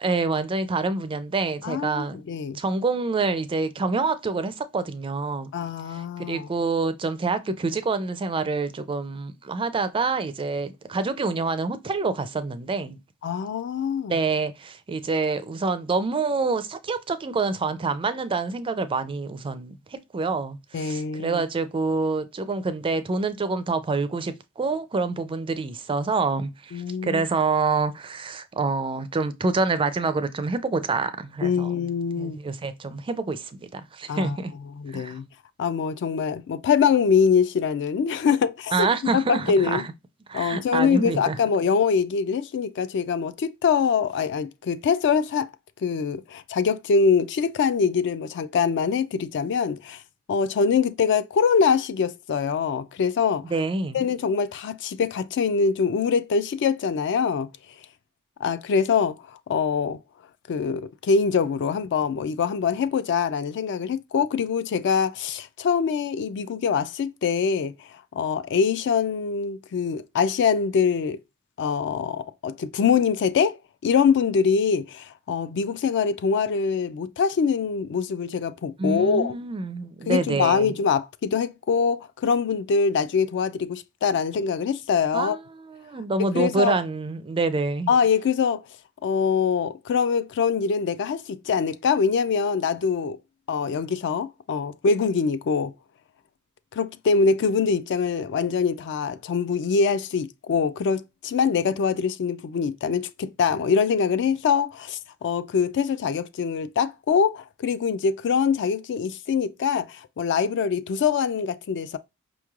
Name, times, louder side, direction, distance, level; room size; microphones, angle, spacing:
voice 1, 0.0-2.2 2.5-5.5 5.9-13.0 14.1-31.7 32.2-34.5 34.9-35.2 38.7-39.8 40.3-41.4 53.5-54.0 78.8-80.8 85.1-85.4 85.7-87.9, right 4 dB, 25° right, 0.3 m, -27 dB
voice 2, 1.6-2.6 5.5-6.5 13.2-14.2 20.7-21.4 26.7-27.2 31.4-32.4 34.1-34.4 34.7-35.3 35.6-38.9 39.1-39.8 40.3-45.5 45.8-50.0 50.3-53.4 53.9-57.5 58.4-60.0 60.5-67.7 68.1-71.2 71.6-79.3 80.1-85.4 86.3-86.8 87.9-88.6 89.0-93.2 93.5-95.7 96.7-112.0, left 6 dB, 55° left, 0.3 m, -24 dB
5.1 x 3.1 x 2.3 m
head